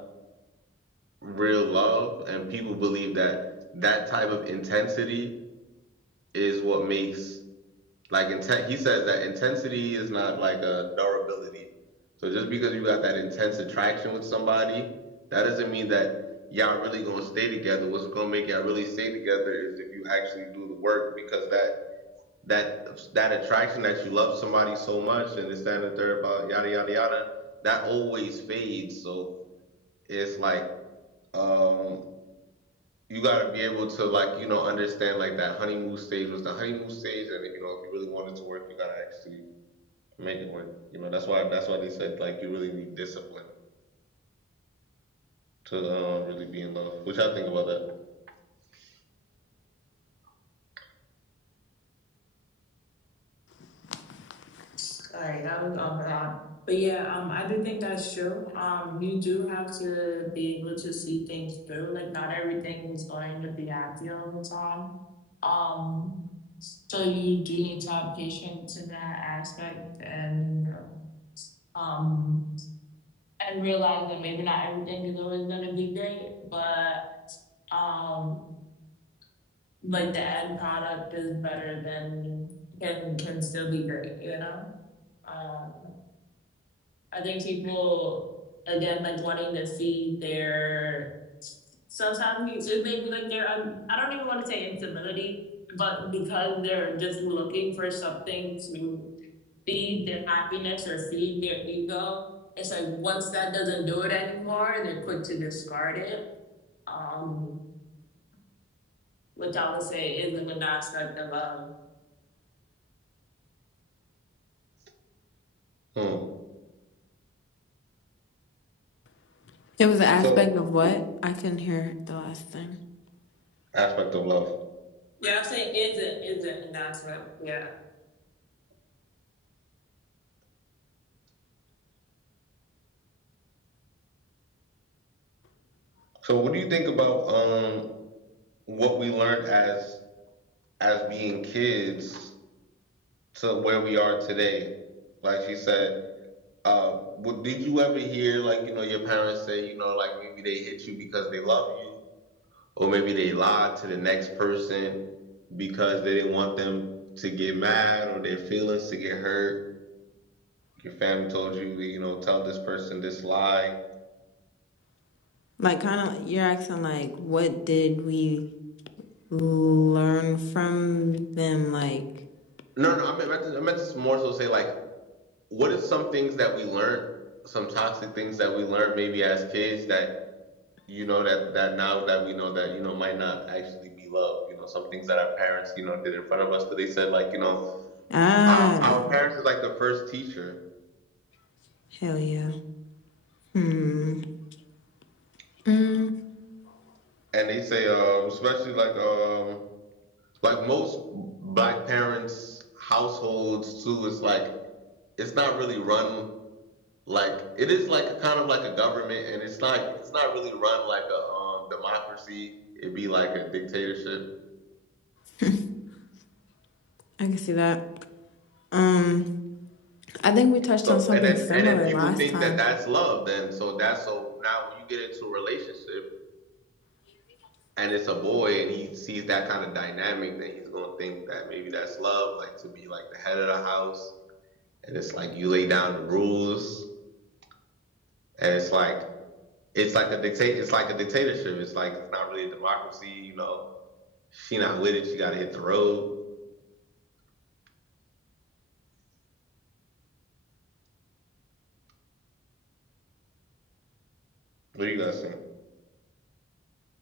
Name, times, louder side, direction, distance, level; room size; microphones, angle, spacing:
voice 1, 1.2-3.4 3.7-5.3 6.3-7.4 8.1-11.7 12.2-14.9 15.3-16.1 16.5-21.7 22.5-27.2 27.6-29.3 30.1-30.6 31.3-32.0 33.1-39.4 40.2-40.7 40.9-43.5 45.7-47.8 116.0-116.3 120.2-120.4 120.8-120.9 123.7-124.5 136.2-137.8 138.7-140.0 140.8-142.3 143.3-144.7 145.2-145.9 146.6-152.0 152.8-154.9 155.5-156.8 157.2-159.5 160.8-163.7 172.8-174.7 175.5-177.0 177.4-180.1 180.9-187.6 188.5-190.5 197.3-199.6 200.4-204.4 205.2-206.3 207.1-212.5 212.8-214.2 220.9-226.0 227.8-234.1 234.8-236.8 238.4-238.9 239.7-243.6 244.3-246.0 254.7-255.4, right 2 dB, 65° right, 0.7 m, -27 dB
voice 2, 54.8-56.3 56.7-64.9 65.4-66.1 66.6-70.8 71.4-71.5 71.7-72.4 73.4-77.0 77.3-77.4 77.7-78.4 79.8-84.7 85.2-85.9 87.1-88.2 88.7-91.1 91.4-91.5 91.9-95.3 95.7-99.1 99.7-102.2 102.6-106.2 106.9-107.6 109.4-111.7 125.2-127.7, left 2 dB, 45° left, 0.9 m, -30 dB
voice 3, 119.8-122.8 165.6-168.5 169.3-172.0 188.1-189.1 192.0-192.6 193.5-194.3 195.7-196.1 215.4-215.6 217.2-217.8 218.7-219.3 220.1-222.6, left 5 dB, 85° left, 0.4 m, -24 dB
4.9 x 4.3 x 5.2 m
head